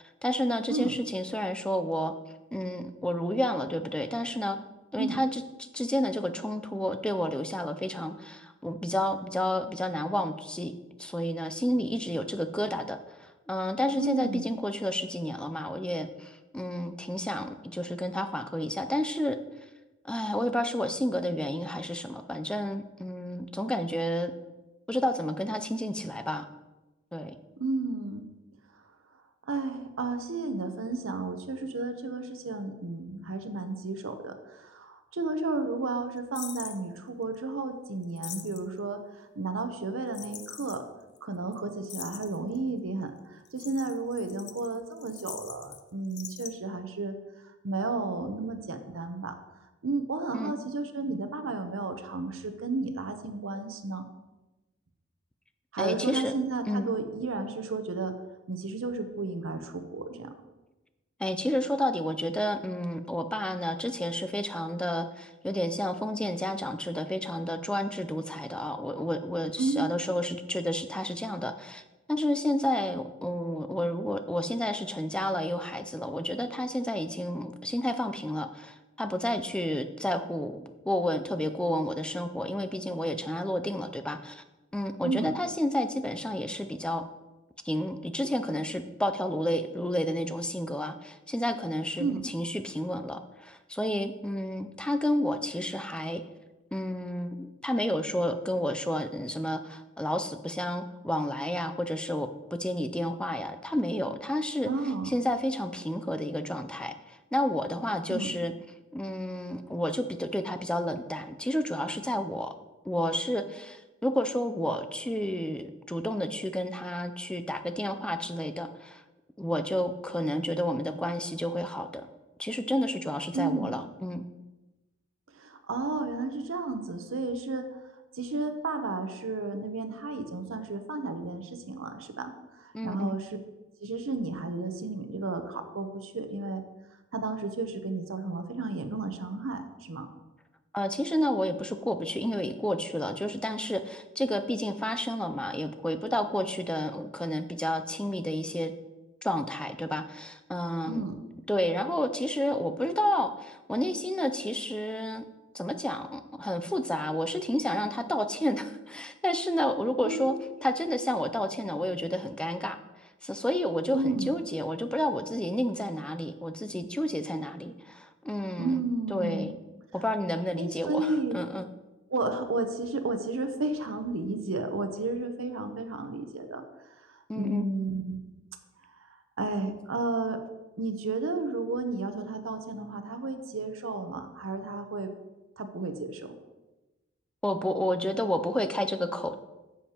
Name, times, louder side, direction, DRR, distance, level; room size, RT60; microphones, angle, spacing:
voice 1, 0.0-2.1 2.5-4.6 4.9-10.7 11.0-19.4 20.0-24.3 24.9-26.5 27.1-27.3 50.3-50.5 55.8-56.3 56.7-56.9 61.2-71.8 72.1-80.6 80.9-84.4 84.7-87.0 87.6-96.2 96.7-104.7 105.1-108.5 108.9-112.5 112.8-119.0 119.4-122.1 122.4-124.2 132.7-133.2 140.7-148.7 149.2-151.0 151.5-155.2 155.5-160.3 160.6-168.8 169.1-169.5 169.9-171.7 177.3-177.7 187.4-189.4, left 1 dB, 5° left, 9 dB, 0.4 m, -31 dB
voice 2, 14.0-14.5 27.6-28.3 29.5-40.8 41.2-47.1 47.6-49.3 49.8-54.1 55.7-58.1 58.5-60.3 69.6-69.9 85.0-85.3 92.0-92.2 104.7-105.1 108.1-108.3 123.3-123.7 125.4-127.7 128.1-132.3 132.6-133.4 133.8-136.6 137.1-140.1 150.9-151.1 160.0-160.3 163.9-164.3 168.6-169.5 170.6-171.3 172.1-176.6 177.1-178.2 179.4-180.4 180.8-185.1 185.6-186.3, right 3 dB, 85° right, 8 dB, 0.8 m, -32 dB
sound 1, 36.3-36.8 38.0-38.8 40.1-40.8 41.2-41.3 41.5-41.6 41.8-42.6 43.4-45.8 46.0-46.5, left 11 dB, 60° left, 0.6 m, -42 dB
9.5 x 7.2 x 2.9 m, 1.1 s
head